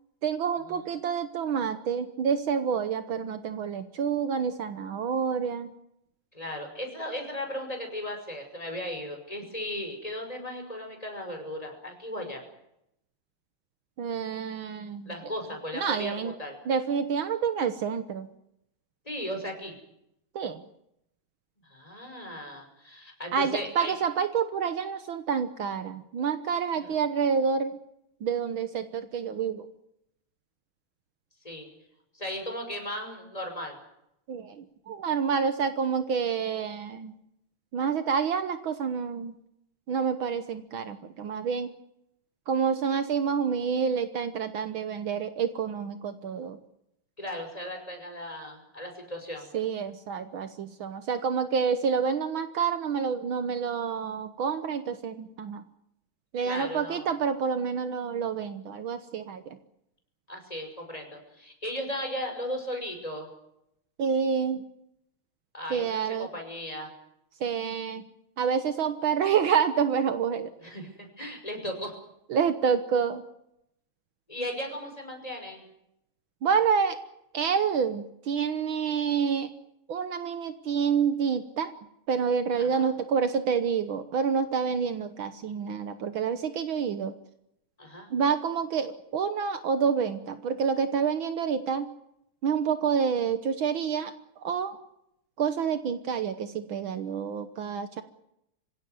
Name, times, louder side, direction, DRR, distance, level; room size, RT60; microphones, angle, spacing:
voice 1, 0.2-5.7 14.0-15.1 15.7-16.3 16.7-18.3 20.4-20.6 23.3-27.8 28.2-29.7 34.3-37.1 37.7-39.3 39.9-41.7 42.5-46.6 49.5-55.6 56.3-59.6 64.0-64.6 65.7-66.3 67.4-68.0 68.4-70.5 72.3-73.2 76.4-77.0 77.3-79.5 79.9-81.7 82.1-87.1 88.1-91.9 92.4-94.1 94.4-94.8 95.4-98.0, right 6 dB, 70° right, 10 dB, 1.8 m, -28 dB
voice 2, 6.3-12.4 15.0-16.6 19.1-19.7 21.7-23.9 26.7-26.9 31.4-31.7 32.1-33.8 47.2-49.5 56.4-57.1 60.3-63.3 65.5-66.9 70.6-71.9 74.3-75.6 82.6-82.9 87.8-88.1, left 1 dB, 15° left, 3 dB, 5.8 m, -36 dB
25.5 x 16.5 x 9.4 m, 0.82 s
omnidirectional pair, 2.4 m